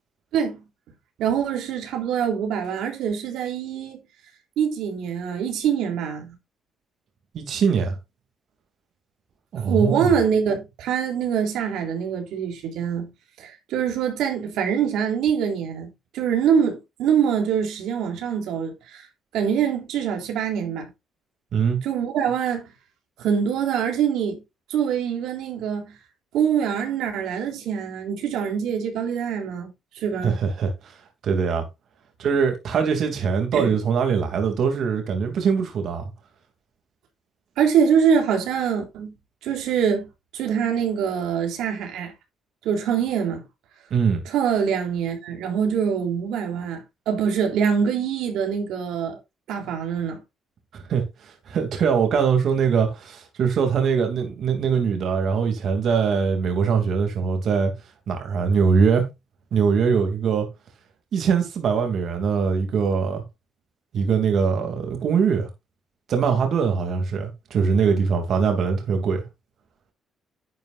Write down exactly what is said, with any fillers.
对，然后是差不多要五百万，而且是在一一几年啊，一七年吧，一七年。我忘哦，了那个他那个下海的那个具体时间了。就是说在，反正你想想那个年，就是那么那么就是时间往上走，感觉现在至少七八年吧。嗯，就五百万很多的，而且你作为一个那个公务员儿，你哪儿来的钱啊？你去找人借借高利贷吗？是吧？对的呀，就是他这些钱到底是从哪里来的，都是感觉不清不楚的。而且就是好像就是就他那个下海就是创业嘛，嗯，创了两年，然后就有五百万，呃，不是两个亿的那个大房子呢。对啊，我看到说那个，就是说他那个那那那个女的，然后以前在美国上学的时候，在哪儿啊？纽约，纽约有一个一千四百万美元的一个一个那个公寓，在曼哈顿好像是，就是那个地方房价本来特别贵。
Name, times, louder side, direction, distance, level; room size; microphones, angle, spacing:
voice 1, 1.2-4.0 4.6-6.4 9.7-13.1 13.4-19.1 19.3-20.9 21.8-22.6 23.2-24.4 24.7-25.9 26.3-30.4 33.5-33.8 37.6-39.1 39.4-40.1 40.3-42.1 42.6-43.4 44.2-49.2 49.5-50.2, right 7 dB, 85° right, 3.3 m, -24 dB
voice 2, 7.3-8.0 9.5-10.1 21.5-21.8 30.2-31.0 31.2-31.7 32.2-36.1 43.9-44.2 50.7-57.7 58.1-59.0 59.5-60.5 61.1-63.2 63.9-65.5 66.1-69.2, right 6 dB, 55° right, 2.9 m, -22 dB
11.0 x 9.4 x 2.6 m
cardioid pair, 115°, 0 cm